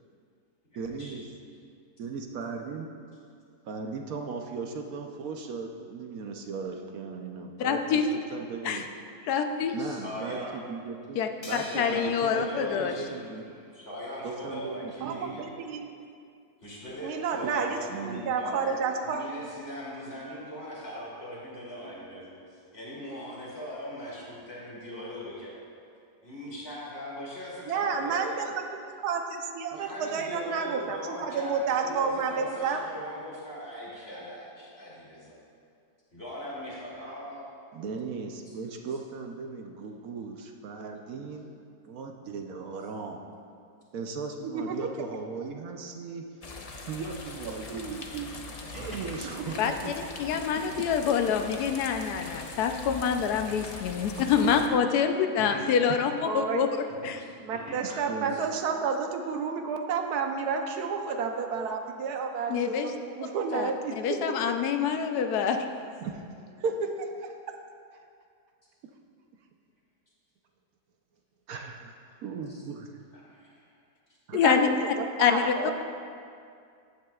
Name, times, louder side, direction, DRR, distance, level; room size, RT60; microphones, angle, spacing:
voice 1, 0.8-1.2 2.0-2.9 3.6-8.9 9.7-13.5 14.2-15.5 17.4-17.5 17.9-18.2 37.7-41.5 41.8-43.2 43.9-46.3 46.9-48.1 48.8-49.9 50.5-50.9 55.9-56.0 57.8-58.4 66.0-66.5 71.5-72.0 72.2-72.9 74.3-74.4, right 5 dB, 70° right, 3 dB, 1.1 m, -38 dB
voice 2, 7.6-8.0 8.6-8.8 9.3-9.7 11.2-12.9 49.6-49.7 50.2-56.7 57.0-57.2 62.5-62.9 63.5-63.7 64.0-65.6 74.3-74.7 75.2-75.5, left 7 dB, 85° left, 6 dB, 1.2 m, -26 dB
voice 3, 9.8-10.6 11.6-13.1 13.7-15.4 16.6-25.5 26.2-28.4 29.7-35.4 36.1-37.5 38.5-38.6 41.9-42.0 48.7-48.8 50.5-50.7 52.0-52.5 55.4-55.6 57.2-57.7 58.3-58.4 59.5-59.6, equal, 40° left, -7 dB, 3.0 m, -40 dB
sound 1, 11.4-13.9, equal, 20° left, 0.9 m, -47 dB
voice 4, 15.0-15.9 17.0-17.8 18.1-19.2 27.7-32.8 44.4-44.9 47.7-48.3 56.2-56.7 57.4-64.4 66.6-67.6 74.3-74.7 75.2-75.7, right 5 dB, 85° right, 4 dB, 1.3 m, -31 dB
sound 2, 46.4-54.7, left 3 dB, 55° left, 0.4 m, -42 dB
14.5 x 9.3 x 2.4 m, 2.3 s
omnidirectional pair, 1.6 m